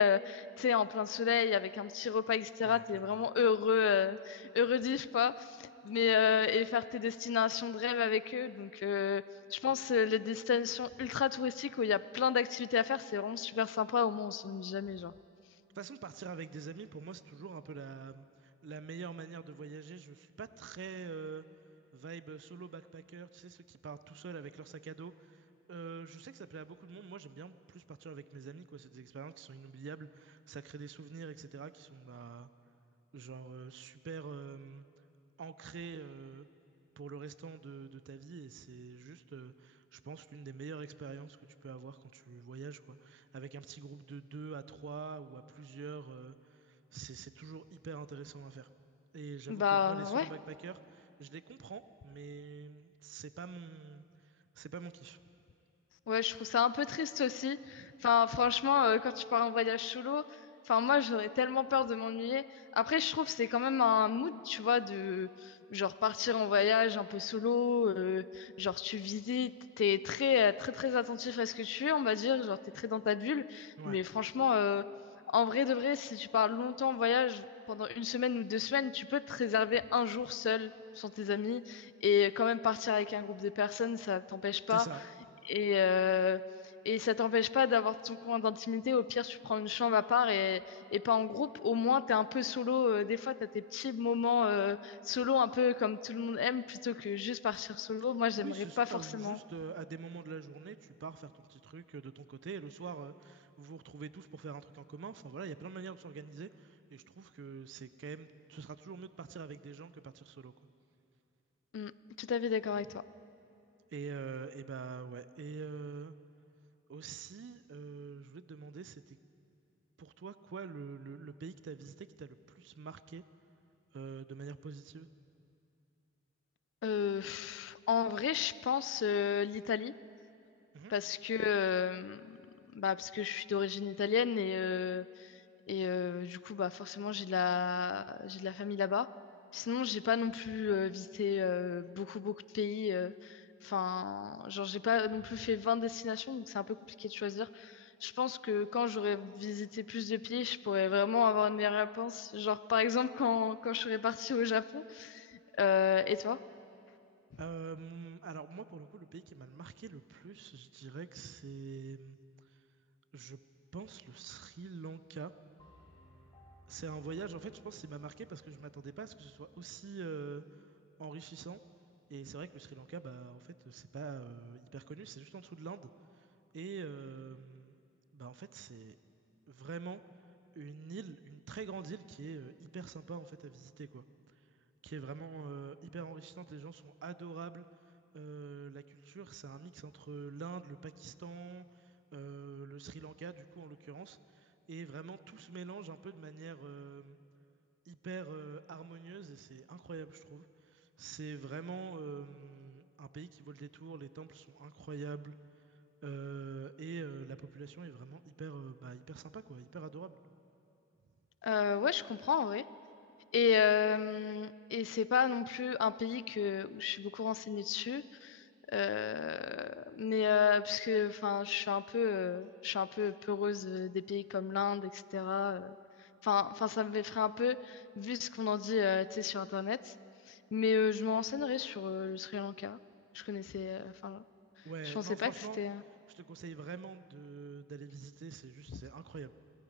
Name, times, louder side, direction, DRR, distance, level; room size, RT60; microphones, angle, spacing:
voice 1, 0.0-9.2 9.5-15.1 49.5-50.3 56.1-60.3 60.7-62.5 62.7-69.5 69.8-74.9 75.3-84.9 85.5-86.4 86.8-90.6 90.9-98.9 99.1-99.4 111.7-111.9 112.2-112.9 126.8-129.9 130.9-132.4 132.7-135.0 135.7-139.1 139.5-143.4 143.6-147.7 148.0-155.3 155.6-156.4 211.4-212.6 213.3-218.4 218.7-225.8 226.2-229.9 230.5-232.8 233.1-234.2 235.0-235.3 235.6-235.8 238.7-238.8, left 7 dB, 70° left, 18 dB, 0.3 m, -31 dB
voice 2, 2.6-3.2 15.7-21.5 21.9-32.5 33.1-34.8 35.4-36.5 37.0-48.7 49.1-55.2 57.8-57.9 73.8-74.0 84.7-85.0 98.4-110.5 113.9-116.1 116.9-119.2 120.0-123.2 123.9-125.1 130.7-130.9 157.4-162.2 162.5-162.6 163.1-163.4 163.7-165.3 166.7-170.7 171.0-171.6 172.1-176.3 176.5-177.8 178.1-179.0 179.5-180.0 180.6-184.0 184.8-197.2 197.9-205.3 205.7-210.2 234.6-235.6 236.1-239.4, right 5 dB, 65° right, 15 dB, 0.4 m, -46 dB
sound 1, 165.6-169.8, left 1 dB, 20° left, 1.6 m, -62 dB
16.5 x 14.0 x 5.3 m, 2.6 s
head